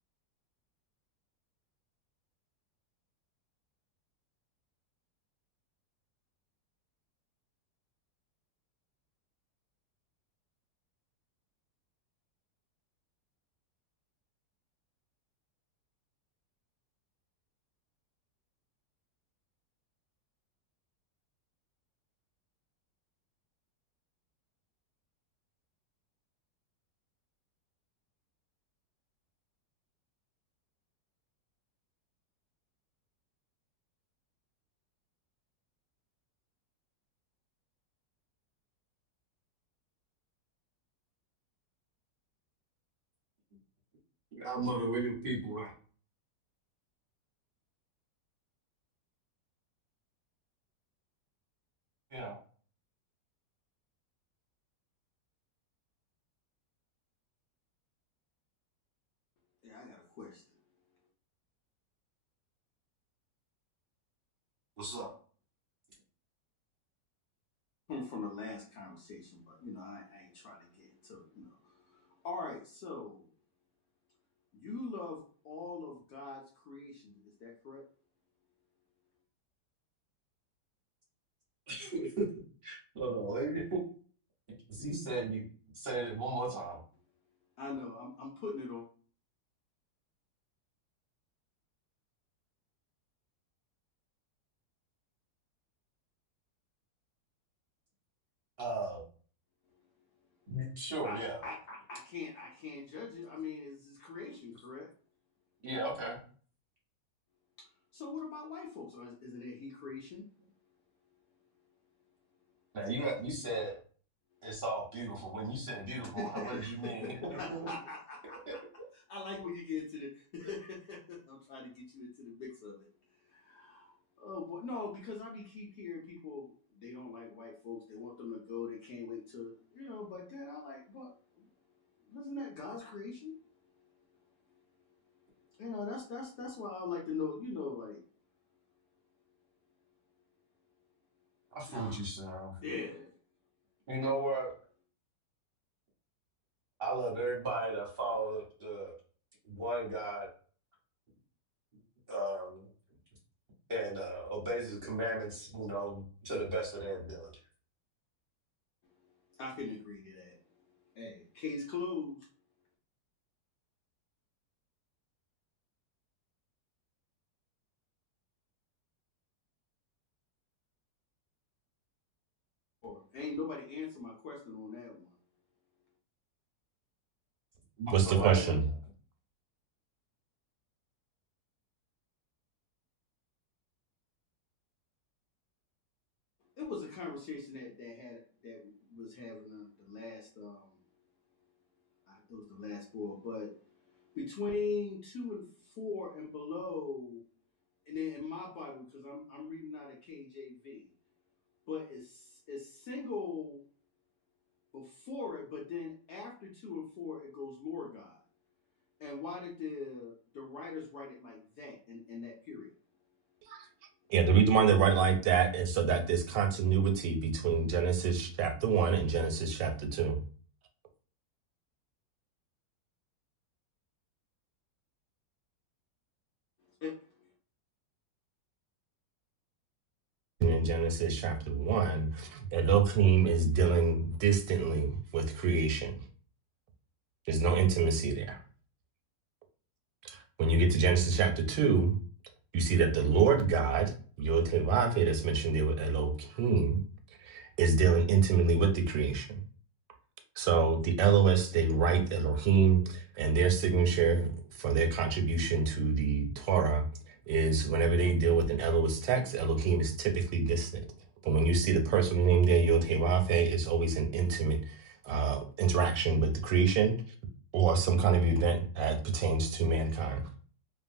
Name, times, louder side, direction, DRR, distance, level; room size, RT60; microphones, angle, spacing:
voice 1, 44.4-45.7 52.1-52.4 64.8-65.1 81.7-82.2 82.6-83.8 84.7-85.4 85.7-86.8 98.6-99.0 100.5-101.4 104.2-104.3 105.6-106.2 112.7-113.8 114.4-117.7 118.5-118.6 120.4-120.5 141.5-142.6 143.9-144.5 146.8-148.9 149.4-150.3 152.1-152.6 153.7-157.3 177.8-178.6, right 2 dB, 45° right, -4 dB, 0.8 m, -36 dB
voice 2, 59.6-60.4 67.9-73.3 74.5-77.9 87.6-88.8 101.0-104.9 107.6-107.7 107.9-110.2 116.2-118.6 118.9-122.9 123.3-131.1 132.1-133.4 134.5-134.6 135.6-138.0 141.7-142.0 142.6-143.1 159.3-160.4 161.0-162.3 172.8-175.1 186.6-190.8 192.1-197.2 197.9-200.9 201.7-203.6 204.7-208.2 209.0-212.7 226.8-227.3, left 4 dB, 75° left, -1 dB, 1.1 m, -42 dB
voice 3, 177.9-178.6 213.5-213.7 214.1-220.2 230.4-236.0 237.3-238.4 240.0-242.0 242.5-243.9 244.2-246.8 247.2-249.4 250.4-256.8 257.3-260.7 261.2-267.0 267.5-270.3, right 5 dB, 85° right, 6 dB, 1.2 m, -27 dB
2.9 x 2.3 x 2.5 m, 0.41 s
omnidirectional pair, 1.9 m